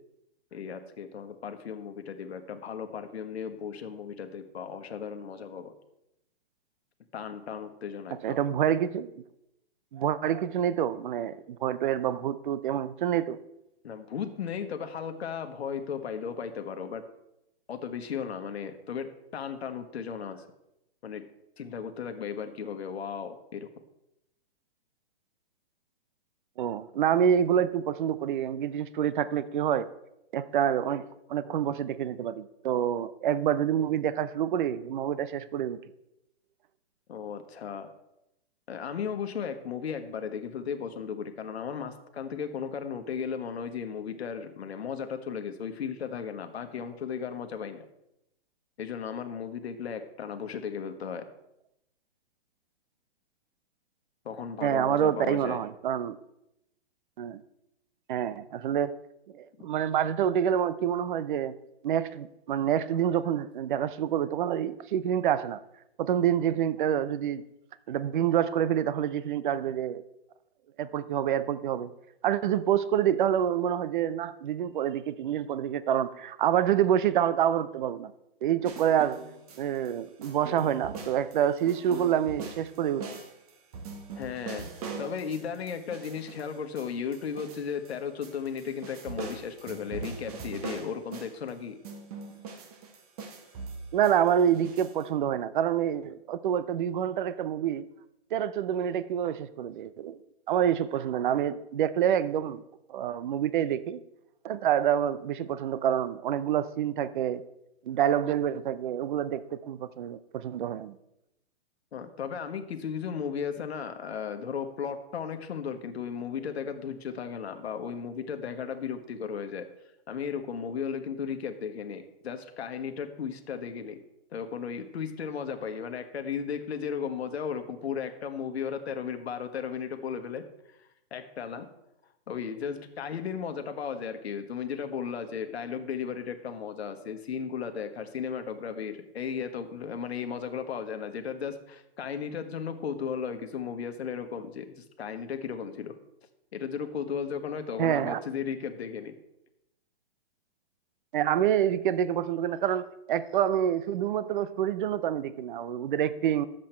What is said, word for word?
এই আজকে তোমাকে পারফিউম মুভিটা দিব, একটা ভালো পারফিউম নিয়ে বসে মুভিটা দেখবা, অসাধারণ মজা পাবা। টান টান উত্তেজনা। আচ্ছা, এটা ভয়ের কিছু ভয়ের কিছু নেই তো, মানে ভয় টয়ের বা ভূত টুত এমন কিছু নেই তো? না, ভূত নেই, তবে হালকা ভয় তো পাইলেও পাইতে পারো, বাট অত বেশিও না, মানে তবে টান টান উত্তেজনা আছে, মানে চিন্তা করতে থাকবে এবার কি হবে, ওয়াও এরকম। ও না, আমি এগুলো একটু পছন্দ করি। এনগেজিং স্টোরি থাকলে কি হয়, একটা অনেক অনেকক্ষণ বসে দেখে নিতে পারি। তো একবার যদি মুভি দেখা শুরু করি, মুভিটা শেষ করে উঠি। ও আচ্ছা, আমি অবশ্য এক মুভি একবারে দেখে ফেলতেই পছন্দ করি, কারণ আমার মাঝখান থেকে কোনো কারণে উঠে গেলে মনে হয় যে মুভিটার মানে মজাটা চলে গেছে, ওই ফিলটা থাকে না, বাকি অংশ দেখে আর মজা পাই না। এই জন্য আমার মুভি দেখলে একটানা বসে দেখে ফেলতে হয়, তখন হ্যাঁ, আমারও তাই মনে হয়। কারণ হ্যাঁ হ্যাঁ আসলে মানে বাজেটে উঠে গেলে আমার কি মনে হয় যে নেক্সট মানে নেক্সট দিন যখন দেখা শুরু করবে তখন আর এই- সেই ফিলিংটা আসে না। প্রথম দিন যে ফিলিংটা যদি এটা বিঞ্জ ওয়াচ করে ফেলি তাহলে যে ফিলিংটা আসবে যে এরপর কি হবে এরপর কি হবে, আর যদি পোস্ট করে দিই তাহলে মনে হয় যে না, দুই দিন পরে দেখি তিন দিন পরে দেখি, কারণ আবার যদি বসি তাহলে তো আবার উঠতে পারবো না। এই চক্করে আর আহ, বসা হয় না। তো একটা সিরিজ শুরু করলে আমি শেষ করে উঠি। হ্যাঁ, তবে ইদানিং একটা জিনিস খেয়াল করছে, ওই ইউটিউব হচ্ছে যে তেরো চোদ্দ মিনিটে কিন্তু একটা মুভি শেষ করে ফেলে রিক্যাপ দিয়ে দিয়ে, ওরকম দেখছো নাকি? না না, আমার ওই রিকেপ পছন্দ হয় না, কারণ এই অত একটা দুই ঘন্টার একটা মুভি তেরো চোদ্দ মিনিটে কিভাবে শেষ করে দিয়েছে। আমার এইসব পছন্দ না। আমি দেখলে একদম মুভিটাই দেখি। তার আমার বেশি পছন্দ, কারণ অনেকগুলা সিন থাকে, ডায়লগ ডেলিভারি থাকে, ওগুলো দেখতে খুব পছন্দ পছন্দ হয় আমার। হ্যাঁ, তবে আমি কিছু কিছু মুভি আছে না, আহ, ধরো প্লটটা অনেক সুন্দর কিন্তু ওই মুভিটা দেখার ধৈর্য থাকে না, বা ওই মুভিটা দেখাটা বিরক্তিকর হয়ে যায়। আমি এরকম মুভি হলে কিন্তু রিক্যাপ দেখে নিই, জাস্ট কাহিনীটা টুইস্টটা দেখে নিই, তখন ওই টুইস্টের মজা পাই। মানে একটা রিল দেখলে যেরকম মজা, ওরকম পুরো একটা মুভি ওরা তেরো মিনিট বারো তেরো মিনিটে বলে ফেলে একটা না, ওই জাস্ট কাহিনীর মজাটা পাওয়া যায় আর কি। তুমি যেটা বললা যে ডায়লগ ডেলিভারির একটা মজা আছে, সিন গুলা দেখার, সিনেমাটোগ্রাফির এই এতগুলো মানে এই মজাগুলো পাওয়া যায় না, যেটা জাস্ট কাহিনীটার জন্য কৌতূহল হয়। কিছু মুভি আছে না এরকম যে just কাহিনীটা কিরকম ছিল, এটার জন্য কৌতূহল যখন হয় তখন হ্যাঁ আমি হচ্ছে যে রিক্যাপ দেখে নিই। হ্যাঁ, আমি রিকেট দেখে পছন্দ করি না, কারণ এক তো আমি শুধুমাত্র স্টোরির জন্য তো আমি দেখি না, ওদের অ্যাক্টিং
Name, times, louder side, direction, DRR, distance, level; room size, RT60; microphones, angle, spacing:
voice 1, 0.5-5.7 7.1-8.4 13.8-17.0 17.7-20.5 21.0-21.2 21.6-23.7 37.1-37.9 38.7-47.8 48.8-51.3 54.2-55.6 84.1-91.8 111.9-119.7 120.1-124.0 124.3-130.4 130.8-131.7 132.3-145.9 146.5-149.1, left 7 dB, 80° left, 7 dB, 1.2 m, -35 dB
voice 2, 8.2-9.1 9.9-13.4 26.6-29.9 30.3-31.0 31.3-35.8 54.6-56.2 57.2-57.4 58.1-58.9 59.3-61.6 61.8-65.6 66.0-67.4 67.9-70.0 70.8-71.9 72.2-78.1 78.4-79.2 79.6-83.2 93.9-97.8 98.3-100.2 100.5-102.6 102.9-104.0 104.4-107.4 107.8-111.0 147.8-148.2 151.1-156.5, right 10 dB, 50° right, 16 dB, 0.6 m, -27 dB
sound 1, 78.6-79.9 80.2-87.9 88.2-91.5 91.8-95.0, right 4 dB, 35° right, 1.3 m, -41 dB
10.5 x 7.5 x 4.4 m, 0.85 s
hypercardioid pair, 160°, 31 cm